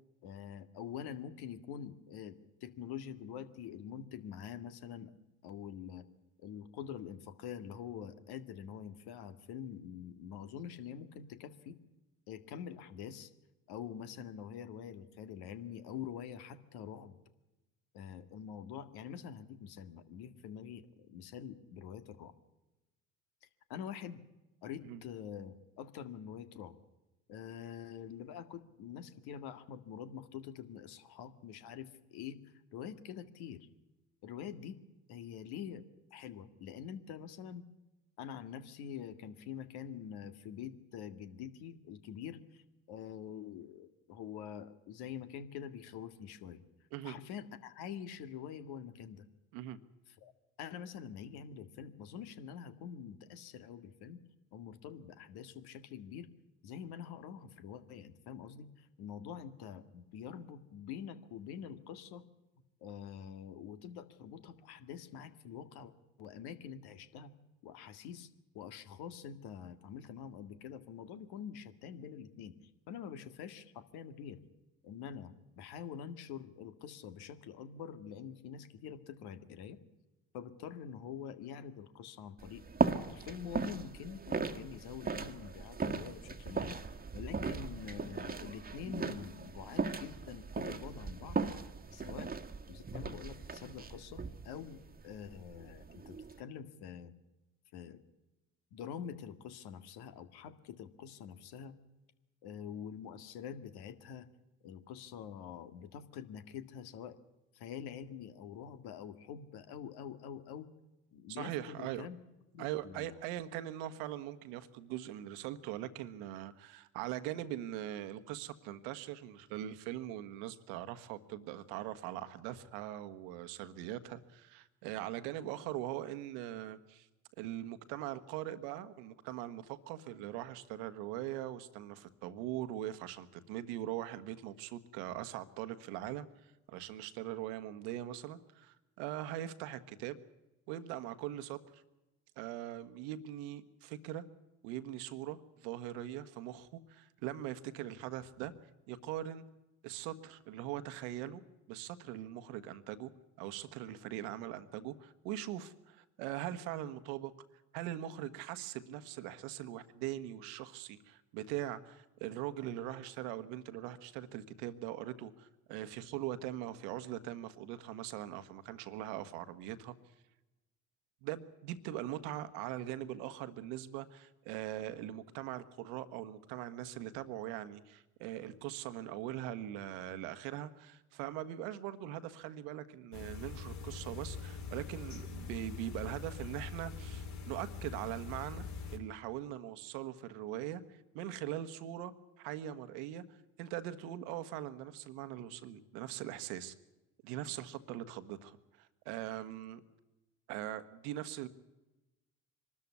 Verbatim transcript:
آه، اولا ممكن يكون آه، التكنولوجيا دلوقتي المنتج معاه مثلا، او ال- القدره الانفاقيه اللي هو قادر ان هو ينفعها في فيلم، ما اظنش ان هي ممكن تكفي آه، كم الاحداث. او مثلا لو هي روايه للخيال العلمي او روايه حتى رعب، آه، الموضوع يعني مثلا هديك مثال بقى، جه في دماغي مثال بروايات الرعب. انا واحد قريت مم. آه، اكتر من روايه رعب، آه، اللي بقى كنت ناس كتيره بقى، احمد مراد، مخطوطه ابن اسحاق، مش عارف ايه، روايات كده كتير. الروايات دي هي ليه حلوه؟ لان انت مثلا، انا عن نفسي كان في مكان في بيت جدتي الكبير، آه، هو زي مكان كده بيخوفني شويه، مهم. فحرفيا انا عايش الروايه جوه المكان ده. مهم. انا مثلا لما يجي اعمل الفيلم، ما اظنش ان انا هكون متاثر قوي بالفيلم او مرتبط باحداثه بشكل كبير زي ما انا هقراها في الروايه. انت فاهم قصدي؟ الموضوع انت بيربط بينك وبين القصه، آه وتبدا تربطها باحداث معاك في الواقع، واماكن انت عشتها، واحاسيس واشخاص انت اتعاملت معاهم قبل كده. فالموضوع بيكون شتان بين الاثنين. فانا ما بشوفهاش حرفيا غير ان انا بحاول انشر القصه بشكل اكبر، لان في ناس كتيره بتكره القرايه، فبيضطر ان هو يعرض القصة عن طريق الفيلم. وممكن ممكن يزود عدد مبيعات الرواية بشكل ما، ولكن آه، الاتنين بعاد جدا كل بعد عن بعض، سواء زي ما انا بقول لك سرد القصة، او آه انت بتتكلم في في درامة القصة نفسها او حبكة القصة نفسها، آه، والمؤثرات بتاعتها. القصة بتفقد نكهتها، سواء خيال علمي أو رعب أو حب أو أو أو أو صحيح، بيفقد ايوه. الكلام كله في ايوه، أي- ال- ايا كان النوع فعلا ممكن يفقد جزء من رسالته، ولكن آه، على جانب ان آه، القصه بتنتشر من خلال الفيلم، وان الناس بتعرفها وبتبدا تتعرف على احداثها وسردياتها. آه، على جانب اخر، وهو ان آه، المجتمع القارئ بقى، والمجتمع المثقف اللي راح اشترى الروايه واستنى في الطابور ووقف عشان تتمضي وروح البيت مبسوط كأسعد طالب في العالم علشان اشترى روايه ممضيه مثلا، آه، هيفتح الكتاب ويبدأ مع كل سطر آه، يبني فكرة ويبني صورة ظاهرية في مخه. لما يفتكر الحدث ده يقارن السطر اللي هو تخيله بالسطر اللي المخرج أنتجه أو السطر اللي فريق العمل أنتجه، ويشوف آه، هل فعلا مطابق. هل المخرج حس بنفس الإحساس الوحداني والشخصي بتاع الراجل اللي راح اشترى أو البنت اللي راحت اشترت الكتاب ده وقرته آه، في خلوة تامة وفي عزلة تامة في أوضتها مثلا أو في مكان شغلها أو في عربيتها. ده دي بتبقى المتعة على الجانب الآخر بالنسبة آه، لمجتمع القراء أو لمجتمع الناس اللي تابعوا يعني آه، القصة من أولها ل- لآخرها. فما بيبقاش برضو الهدف، خلي بالك، إن ننشر القصة وبس، ولكن بي- بيبقى الهدف إن إحنا نؤكد على المعنى اللي حاولنا نوصله في الرواية من خلال صورة حية مرئية. انت قادر تقول اه فعلا ده نفس المعنى اللي وصل لي، ده نفس الإحساس، دي نفس الخطة اللي اتخضتها، أم، آه، دي نفس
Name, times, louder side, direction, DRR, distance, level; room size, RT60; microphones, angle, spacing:
voice 1, 0.2-5.1 5.4-6.0 6.4-11.8 12.3-13.3 13.7-17.2 17.9-22.3 23.7-24.2 24.6-26.8 27.3-32.4 32.7-33.7 34.2-34.8 35.1-35.8 36.1-37.7 38.2-42.6 42.9-46.6 47.0-49.2 50.2-50.3 50.6-54.2 54.5-56.3 56.6-62.2 62.8-65.9 66.2-67.3 67.6-68.3 68.5-72.5 72.9-74.4 74.8-79.8 80.3-82.6 83.1-86.8 87.1-91.5 91.9-92.3 92.7-97.1 97.7-98.0 98.7-101.7 102.4-104.3 104.6-107.2 107.5-110.7 111.1-112.2 112.5-113.3, left 8 dB, 60° left, 10 dB, 2.0 m, -46 dB
sound 1, 82.4-96.4, right 4 dB, 20° right, 1.7 m, -38 dB
voice 2, 111.3-112.1 112.6-127.1 127.4-140.2 140.7-141.8 142.4-144.2 144.6-148.5 148.9-149.4 149.8-151.4 151.7-153.1 153.4-157.3 157.7-169.9 171.2-188.7 188.9-196.7 197.2-199.8 200.5-201.5, right 13 dB, 70° right, 11 dB, 1.5 m, -41 dB
sound 2, 183.1-189.0, left 5 dB, 40° left, 4.0 m, -43 dB
24.0 x 13.0 x 9.6 m, 1.0 s
hypercardioid pair, 70°, 43 cm